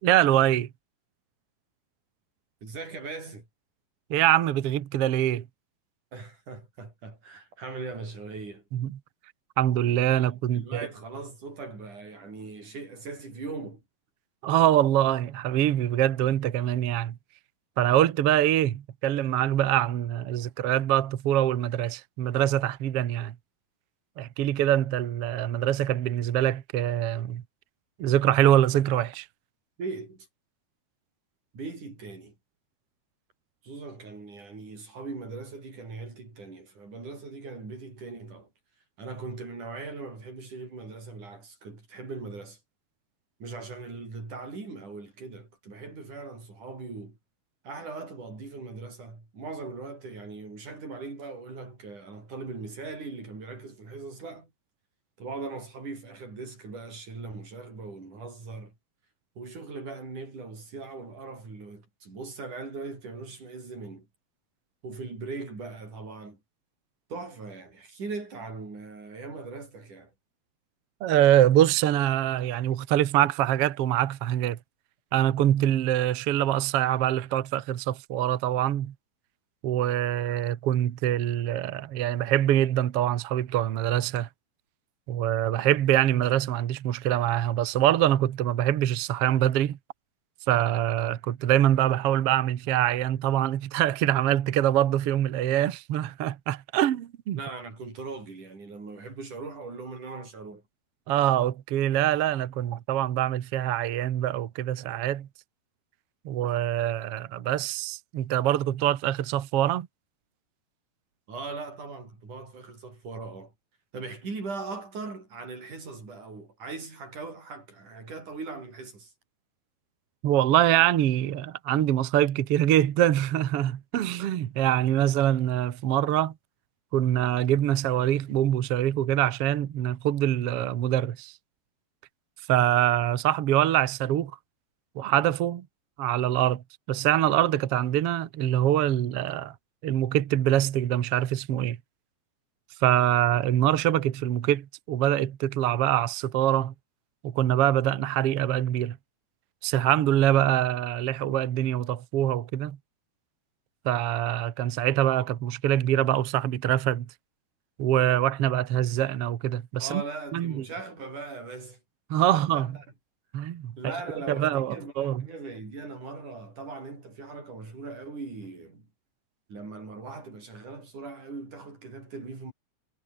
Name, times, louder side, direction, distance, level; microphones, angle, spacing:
voice 1, 0.0-0.7 4.1-5.4 8.7-9.0 9.6-10.9 14.4-17.2 17.8-23.3 24.2-27.4 28.0-29.3 71.0-74.6 75.1-78.9 79.6-84.3 85.1-89.8 90.5-97.4 101.1-105.3 106.2-109.9 120.2-126.3 126.9-131.3 132.5-134.3 134.9-135.7 136.0-139.5 139.8-141.8 142.8-146.7 147.2-149.0 149.6-152.8 153.8-157.1 157.8-160.0 160.3-160.6 162.1-162.8 163.3-163.9 164.3-165.3, right 12 dB, 70° right, 1.4 m, -24 dB
voice 2, 2.6-3.5 6.1-8.6 10.5-13.8 29.8-30.3 31.5-32.4 33.6-38.5 39.0-42.6 43.4-47.2 47.6-54.5 55.2-58.7 59.4-64.1 64.8-66.4 67.1-70.1 97.4-100.6 111.3-113.5 113.9-119.1 159.8-161.8 162.3-162.9 163.8-168.8 169.5-172.5, right 4 dB, 50° right, 9.6 m, -40 dB
omnidirectional pair, 4.5 m